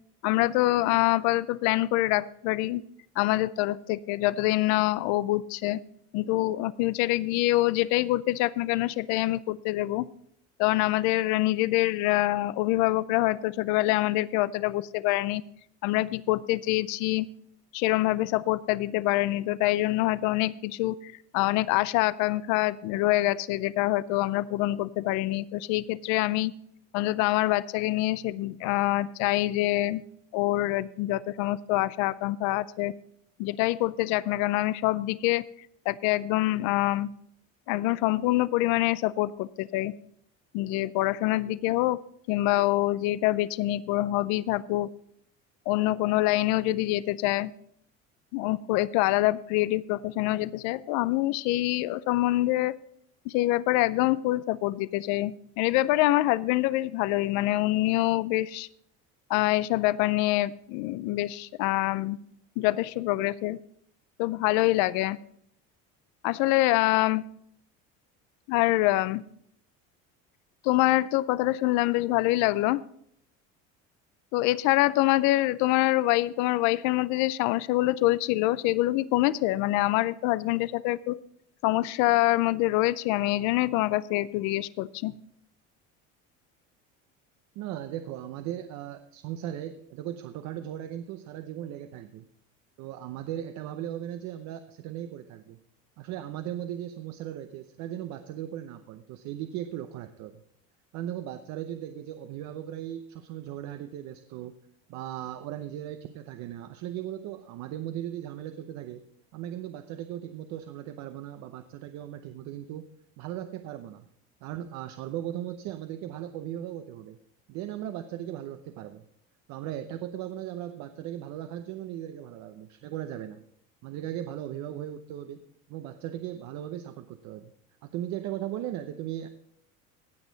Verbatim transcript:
আমরা তো আহ, আপাতত প্ল্যান করে রাখতে পারি আমাদের তরফ থেকে, যতদিন না ও বুঝছে। কিন্তু ফিউচারে গিয়ে ও যেটাই করতে চাক না কেন সেটাই আমি করতে দেবো। কারণ আমাদের নিজেদের আহ অভিভাবকরা হয়তো ছোটবেলায় আমাদেরকে অতটা বুঝতে পারেনি, আমরা কি করতে চেয়েছি সেরকম ভাবে সাপোর্টটা দিতে পারেনি। তো তাই জন্য হয়তো অনেক কিছু আহ, অনেক আশা আকাঙ্ক্ষা রয়ে গেছে যেটা হয়তো আমরা পূরণ করতে পারিনি। তো সেই ক্ষেত্রে আমি অন্তত আমার বাচ্চাকে নিয়ে সে আহ চাই যে ওর যত সমস্ত আশা আকাঙ্ক্ষা আছে, যেটাই করতে চাক না কেন, আমি সব দিকে তাকে একদম আহ একদম সম্পূর্ণ পরিমাণে সাপোর্ট করতে চাই। যে পড়াশোনার দিকে হোক, কিংবা ও যেটা বেছে নিক, ওর হবি থাকুক, অন্য কোনো লাইনেও যদি যেতে চায়, ও একটু আলাদা ক্রিয়েটিভ প্রফেশনেও যেতে চায়, তো আমি সেই সম্বন্ধে সেই ব্যাপারে একদম ফুল সাপোর্ট দিতে চাই। আর এই ব্যাপারে আমার হাজবেন্ডও বেশ ভালোই, মানে উনিও বেশ আহ এইসব ব্যাপার নিয়ে উম, বেশ আহ যথেষ্ট প্রগ্রেসিভ। তো ভালোই লাগে আসলে। আহ আর আম, তোমার তো কথাটা শুনলাম, বেশ ভালোই লাগলো। তো এছাড়া তোমাদের তোমার ওয়াইফ তোমার ওয়াইফের মধ্যে যে সমস্যাগুলো চলছিল সেগুলো কি কমেছে? মানে আমার একটু হাজবেন্ডের সাথে একটু সমস্যার মধ্যে রয়েছে, আমি এই জন্যই তোমার কাছে একটু জিজ্ঞেস করছি। না, দেখো আমাদের আহ, সংসারে দেখো ছোটখাটো ঝগড়া কিন্তু সারা জীবন লেগে থাকবে। তো আমাদের এটা ভাবলে হবে না যে আমরা সেটা নিয়েই পড়ে থাকবো। আসলে আমাদের মধ্যে যে সমস্যাটা রয়েছে সেটা যেন বাচ্চাদের উপরে না পড়ে, তো সেই দিকে একটু লক্ষ্য রাখতে হবে। কারণ দেখো বাচ্চারা যদি দেখবে যে অভিভাবকরাই সবসময় ঝগড়াঝাটিতে ব্যস্ত, বা ওরা নিজেরাই ঠিকঠাক থাকে না, আসলে কি বলতো আমাদের মধ্যে যদি ঝামেলা চলতে থাকে, আমরা কিন্তু বাচ্চাটাকেও ঠিকমতো সামলাতে পারবো না, বা বাচ্চাটাকেও আমরা ঠিকমতো কিন্তু ভালো রাখতে পারবো না। কারণ আহ, সর্বপ্রথম হচ্ছে আমাদেরকে ভালো অভিভাবক হতে হবে, দেন আমরা বাচ্চাটিকে ভালো রাখতে পারবো। তো আমরা এটা করতে পারবো না যে আমরা বাচ্চাটাকে ভালো রাখার জন্য নিজেদেরকে ভালো রাখবো, সেটা করা যাবে না। আমাদেরকে আগে ভালো অভিভাবক হয়ে উঠতে হবে এবং বাচ্চাটাকে ভালোভাবে সাপোর্ট করতে হবে। আর তুমি যে একটা কথা বললে না যে তুমি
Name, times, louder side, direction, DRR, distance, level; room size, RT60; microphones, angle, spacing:
voice 1, 0.2-2.8 3.2-5.8 6.1-10.1 10.6-15.4 15.8-17.3 17.7-26.5 26.9-30.0 30.3-32.9 33.4-35.4 35.9-37.1 37.7-39.9 40.5-42.0 42.3-44.9 45.7-47.5 48.3-52.8 53.3-58.7 59.3-62.2 62.6-63.6 64.2-65.2 66.2-67.2 68.5-69.2 70.6-72.8 74.3-81.2 81.6-85.1, left 17 dB, 75° left, 18 dB, 0.5 m, -25 dB
voice 2, 87.5-92.3 92.8-95.6 96.0-100.4 100.9-104.6 104.9-109.0 109.3-112.8 113.2-114.1 114.4-117.2 117.5-119.0 119.5-123.4 123.8-125.4 125.7-127.5 127.8-129.3, right 11 dB, 70° right, 8 dB, 0.8 m, -37 dB
17.5 x 6.2 x 3.9 m, 0.69 s
cardioid pair, 115°, 29 cm